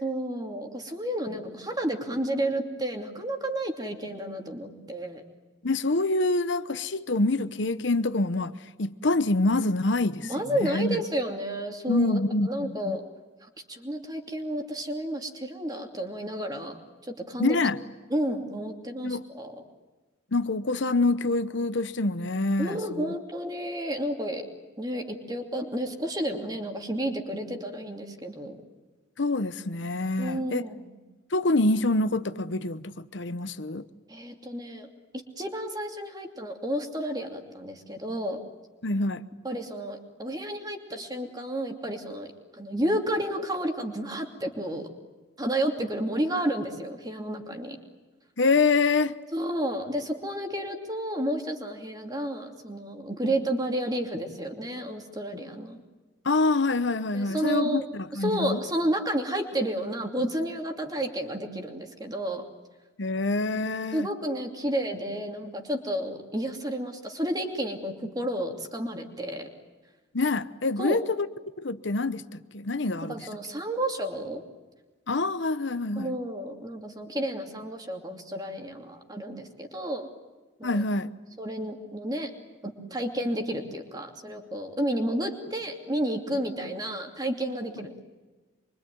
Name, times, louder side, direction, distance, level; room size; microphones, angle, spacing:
voice 1, 0.0-5.2 10.3-12.2 12.5-13.0 13.4-17.6 18.1-19.6 22.6-24.5 24.8-28.6 30.2-31.0 34.1-34.9 35.1-38.4 39.4-44.9 45.4-47.8 49.3-55.8 57.1-57.9 58.1-62.4 63.9-69.5 70.8-71.0 73.1-74.4 76.0-80.1 80.6-80.8 81.4-82.3 82.6-87.9, right 1 dB, 20° right, 2.7 m, -31 dB
voice 2, 5.6-8.5 8.8-11.0 11.9-13.0 17.4-17.8 19.0-19.2 20.3-23.1 29.2-30.6 31.3-33.8 38.8-39.2 48.4-49.2 56.2-58.6 63.0-64.1 70.1-71.3 71.6-73.3 75.1-76.1 80.6-81.1, left 2 dB, 70° left, 0.9 m, -26 dB
25.5 x 24.0 x 9.4 m
head